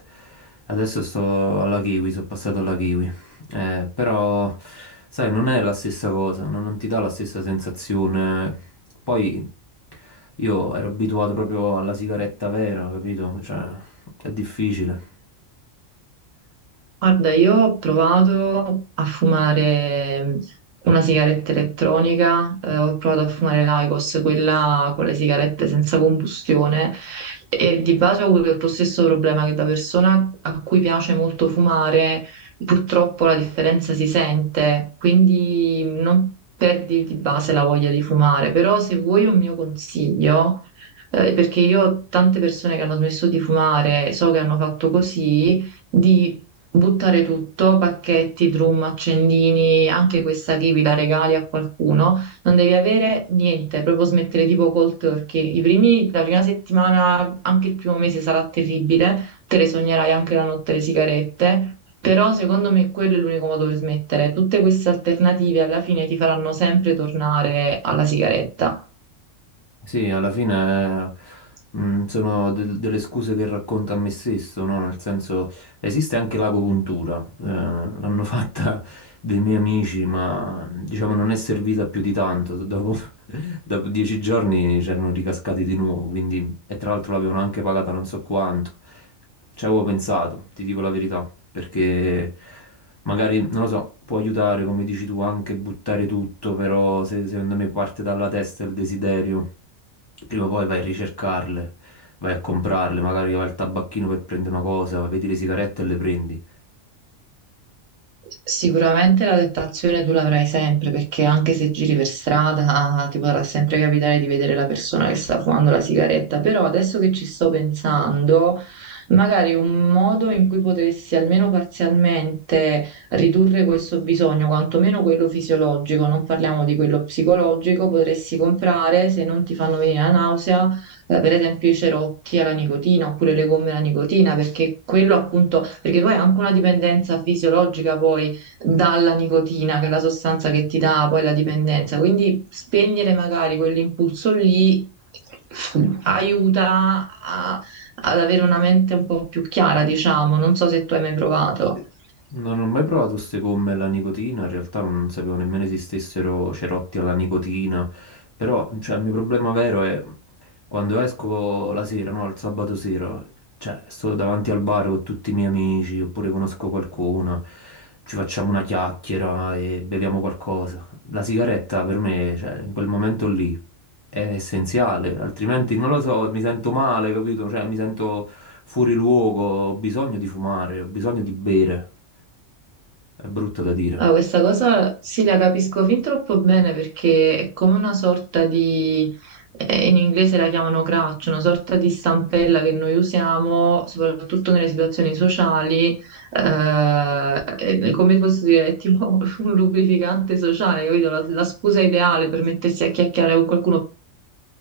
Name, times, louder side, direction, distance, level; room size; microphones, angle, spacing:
voice 1, 0.1-8.6 9.1-9.5 10.0-13.9 14.2-15.1 69.9-71.5 71.7-89.0 89.6-91.3 91.5-92.7 93.0-99.5 100.3-106.4 152.3-160.1 160.7-163.2 163.6-173.6 174.1-181.8 183.2-184.0, left 1 dB, 40° left, 0.3 m, -23 dB
voice 2, 17.0-20.4 20.8-36.3 36.6-46.4 46.7-61.7 62.0-68.8 108.5-144.9 145.5-151.8 184.0-203.8, right 6 dB, 75° right, 1.1 m, -19 dB
2.9 x 2.1 x 2.2 m
omnidirectional pair, 1.3 m